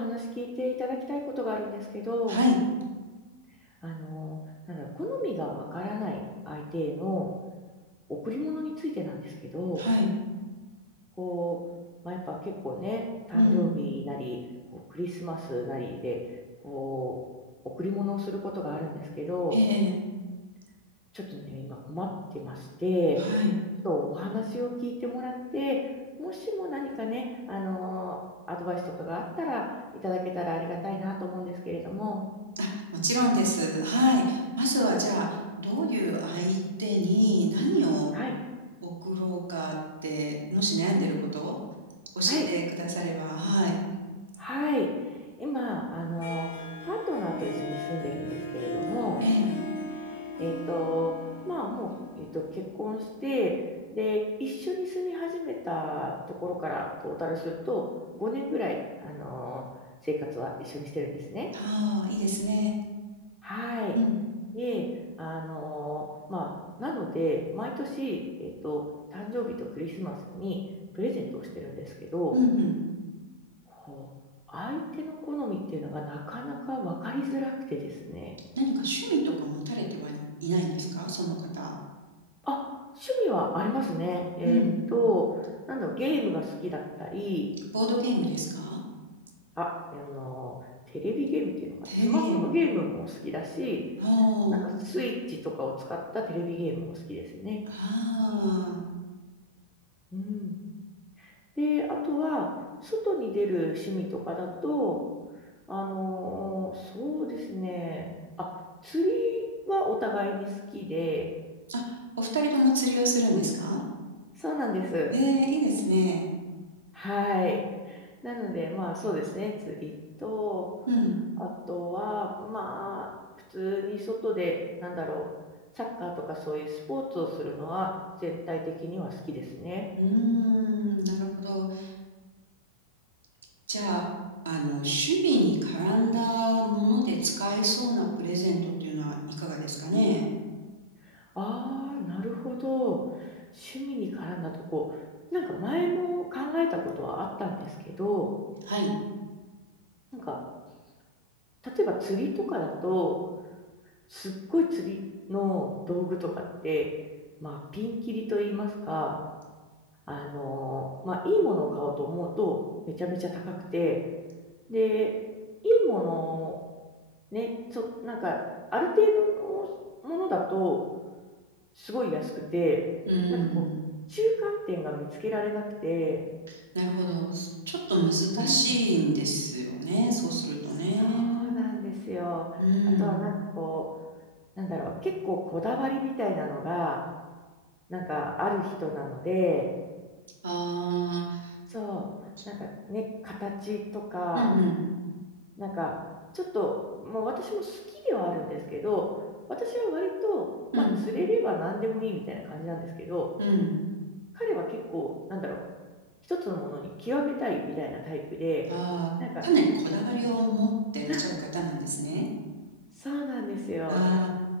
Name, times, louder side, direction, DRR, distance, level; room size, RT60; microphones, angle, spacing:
voice 1, 0.0-2.4 3.8-4.4 4.7-7.3 8.1-9.9 11.2-11.6 12.0-14.4 14.7-16.2 16.6-17.2 17.6-19.6 21.1-23.2 23.8-25.9 26.2-28.2 28.5-32.3 35.9-36.0 38.1-38.4 40.9-41.1 42.3-42.5 44.4-49.2 50.4-51.2 51.5-51.9 52.2-53.6 53.9-57.9 58.1-59.6 60.0-61.5 63.4-64.0 64.5-64.9 65.2-66.5 66.8-68.8 69.1-70.6 70.9-72.3 73.7-74.1 74.5-78.4 82.4-82.6 82.9-84.6 84.9-87.5 89.6-90.5 90.9-93.8 94.5-97.6 100.1-100.6 101.2-105.0 105.7-108.1 108.4-111.3 113.3-113.5 114.4-115.1 116.9-119.9 120.2-120.7 121.4-123.1 123.5-125.2 125.7-127.9 128.2-129.9 133.9-134.1 139.9-140.2 141.0-145.0 145.3-148.3 150.1-150.4 151.6-153.2 154.1-155.0 155.3-156.9 157.4-159.2 160.1-162.6 163.0-164.0 164.7-165.1 165.6-166.6 167.3-168.4 168.7-169.7 170.0-170.8 171.8-172.8 173.3-173.6 174.1-176.2 178.3-178.8 181.0-182.6 183.0-183.9 184.6-187.0 187.9-189.7 191.7-192.1 192.5-194.5 195.6-195.9 196.3-199.1 199.5-200.5 200.8-203.3 204.3-205.6 206.3-208.7 209.2-209.5 211.1-211.3 212.9-214.3, left 1 dB, 5° left, -4 dB, 0.5 m, -31 dB
voice 2, 9.8-10.1 13.3-13.7 19.5-20.0 23.2-23.5 32.6-38.1 38.8-39.7 40.0-41.6 42.2-43.8 49.2-49.5 61.5-62.7 63.9-64.2 72.3-72.8 78.5-81.7 84.4-84.8 87.7-88.8 91.9-92.5 94.0-94.7 97.7-98.8 111.7-113.8 115.1-116.3 120.9-121.2 130.0-131.9 133.7-134.0 134.4-140.3 148.7-148.9 173.1-173.8 176.7-181.7 182.6-183.2 190.4-191.5 194.3-194.8 200.7-201.0 203.4-203.8 208.7-209.1 209.4-212.3 213.9-214.3, equal, 70° right, 0 dB, 0.7 m, -26 dB
Harp, 46.2-53.1, left 1 dB, 65° left, 0.6 m, -37 dB
3.9 x 3.7 x 3.6 m, 1.3 s
figure-of-eight pair, 90°, 0 cm